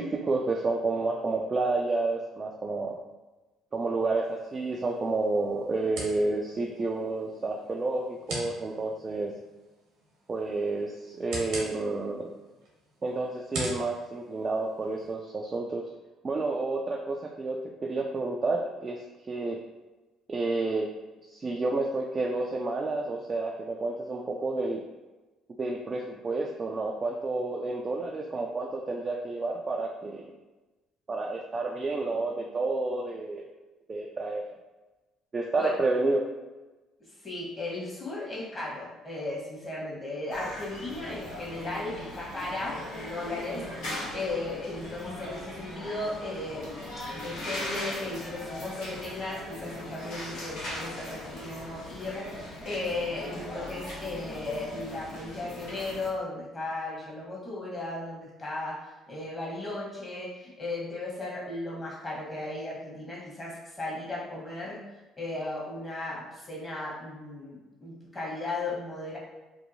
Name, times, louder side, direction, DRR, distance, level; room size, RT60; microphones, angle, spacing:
voice 1, 0.0-3.0 3.7-9.3 10.3-12.3 13.0-15.8 16.2-19.0 19.3-19.6 20.3-20.9 21.3-24.8 25.6-30.3 31.1-33.5 33.9-34.4 35.3-36.2, right 3 dB, 35° right, 0 dB, 0.3 m, -30 dB
Amp switch, 4.2-15.1, right 1 dB, 80° right, 0.9 m, -43 dB
voice 2, 37.0-46.8 47.1-58.8 59.1-64.8 65.2-69.2, left 2 dB, 25° left, -5 dB, 1.2 m, -36 dB
sound 1, 40.3-56.1, left 1 dB, 75° left, 0.9 m, -39 dB
2.7 x 2.1 x 2.7 m, 1.1 s
supercardioid pair, 70°, 0 cm